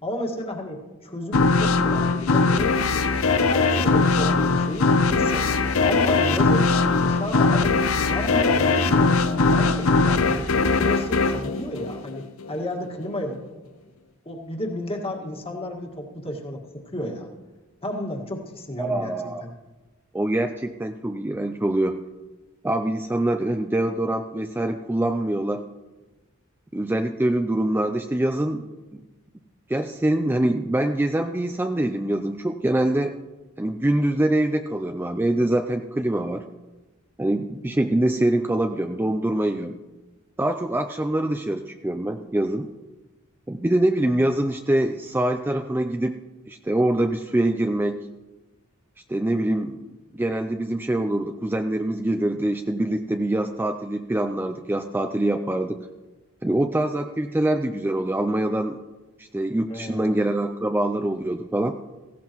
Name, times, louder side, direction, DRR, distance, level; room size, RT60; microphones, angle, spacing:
voice 1, 0.0-3.0 3.5-5.5 5.8-6.7 7.0-7.8 8.1-10.5 10.8-13.4 14.3-17.3 17.8-19.1 19.4-19.5 59.7-60.1, left 1 dB, 25° left, 1 dB, 1.8 m, -32 dB
sound 1, 1.3-12.5, left 3 dB, 70° left, 0.7 m, -20 dB
voice 2, 18.8-19.4 20.1-22.0 22.6-25.6 26.7-28.7 29.7-33.1 33.6-36.4 37.2-39.7 40.4-42.7 43.5-46.1 46.5-48.0 49.1-49.8 50.1-55.8 56.4-58.8 59.2-61.8, right 1 dB, 10° right, 6 dB, 0.4 m, -24 dB
17.0 x 16.0 x 3.1 m, 1.2 s
head